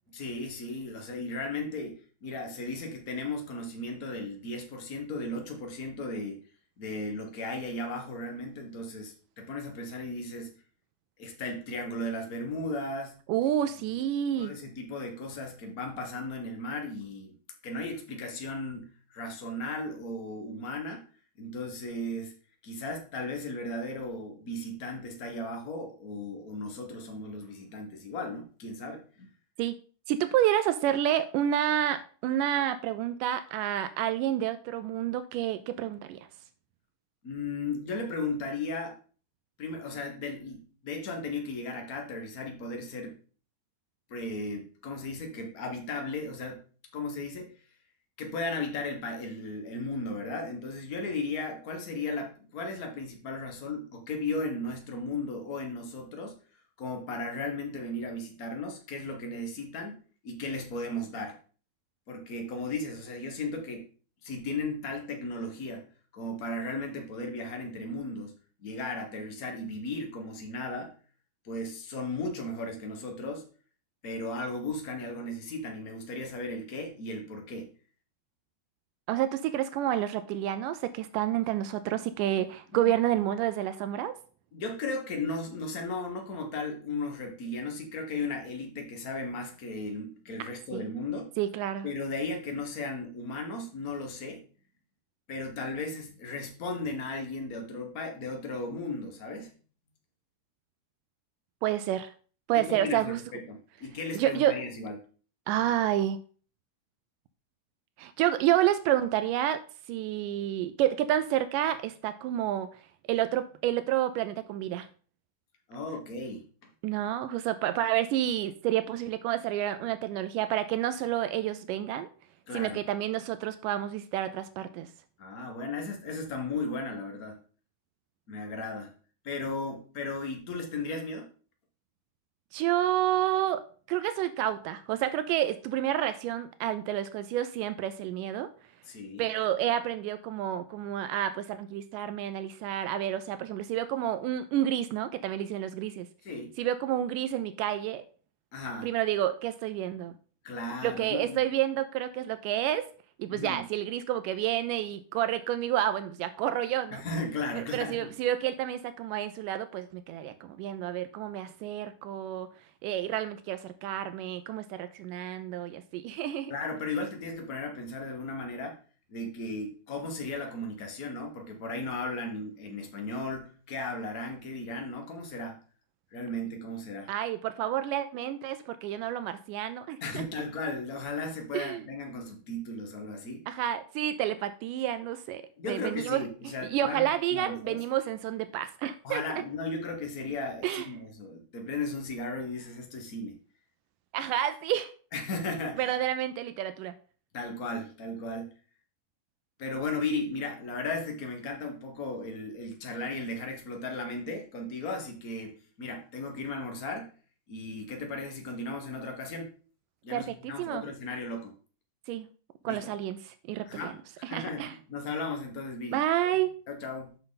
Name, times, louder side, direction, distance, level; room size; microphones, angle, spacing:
voice 1, 0.1-6.4 6.8-10.5 11.2-13.2 13.4-13.5 13.9-14.0 14.4-17.3 17.6-21.0 21.4-22.3 22.6-29.3 37.2-38.9 39.6-43.2 44.1-46.6 46.9-47.5 48.2-56.4 56.8-61.4 62.1-63.8 64.2-65.9 66.1-70.9 71.4-73.4 74.0-77.7 82.7-82.9 83.2-83.3 84.5-91.3 91.8-94.4 95.3-99.5 102.5-105.0 115.7-116.4 122.5-122.8 125.2-127.4 128.3-128.9 129.2-131.3 138.9-139.2 146.2-146.5 148.5-148.9 150.4-151.4 153.3-153.6 156.9-158.1 166.5-168.8 169.1-175.6 176.1-177.1 180.0-183.5 185.6-187.0 187.3-187.8 189.0-193.4 195.1-196.0 197.3-198.5 199.6-207.1 207.5-209.5 210.0-211.6 212.7-212.8 213.6-216.0 216.7-217.2, left 2 dB, 65° left, 0.9 m, -36 dB
voice 2, 13.3-14.5 29.6-29.7 30.1-36.3 79.1-84.1 90.7-90.8 91.4-91.9 101.6-102.1 102.5-103.2 104.1-104.6 105.5-106.2 108.0-109.6 109.9-112.7 113.1-114.9 116.8-122.1 122.5-124.9 132.5-133.6 133.9-138.5 139.2-146.1 146.6-148.0 148.8-150.1 150.8-152.9 153.2-157.0 157.6-162.5 162.8-166.5 177.1-180.3 181.5-181.8 183.5-189.2 190.6-190.9 194.1-194.9 195.8-196.9 210.1-210.8 212.1-212.3 212.6-213.9 214.2-214.7 215.9-216.5, right 12 dB, 85° right, 2.1 m, -29 dB
7.6 x 5.9 x 3.9 m
omnidirectional pair, 3.8 m